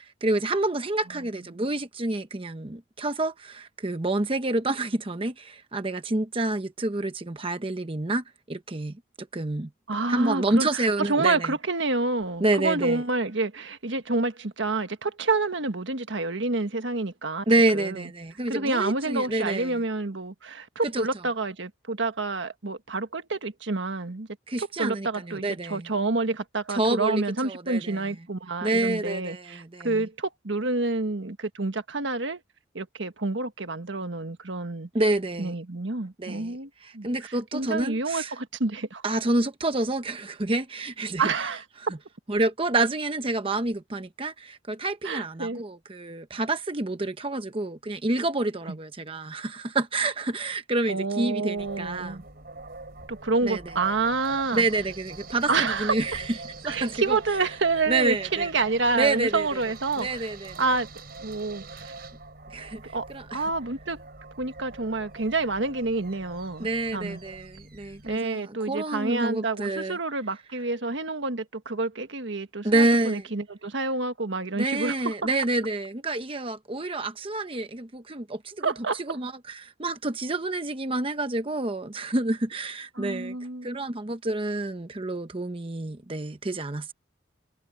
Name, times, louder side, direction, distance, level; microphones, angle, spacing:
voice 1, 0.0-9.7 10.1-11.5 12.4-13.0 17.5-19.8 20.8-21.1 24.5-25.9 26.7-28.1 28.6-30.1 34.9-35.5 36.2-38.3 39.0-41.3 42.3-52.2 53.4-53.6 54.5-56.4 56.6-57.2 57.9-58.5 58.9-59.6 60.0-60.6 62.5-63.5 66.6-70.0 72.6-73.2 74.6-78.7 79.0-83.4 83.6-86.9, right 2 dB, 30° right, 0.9 m, -28 dB
voice 2, 9.9-17.4 17.7-18.1 18.5-24.3 24.8-32.4 32.7-34.9 35.4-39.0 41.2-41.6 45.0-45.6 48.7-48.8 50.9-52.2 53.1-54.6 55.5-55.9 56.6-60.3 60.6-60.9 61.2-61.9 62.9-63.1 63.3-64.0 64.4-67.2 68.0-75.1 78.6-79.0 82.9-83.8, right 3 dB, 75° right, 1.5 m, -28 dB
sound 1, 51.6-68.2, right 3 dB, 55° right, 5.6 m, -44 dB
head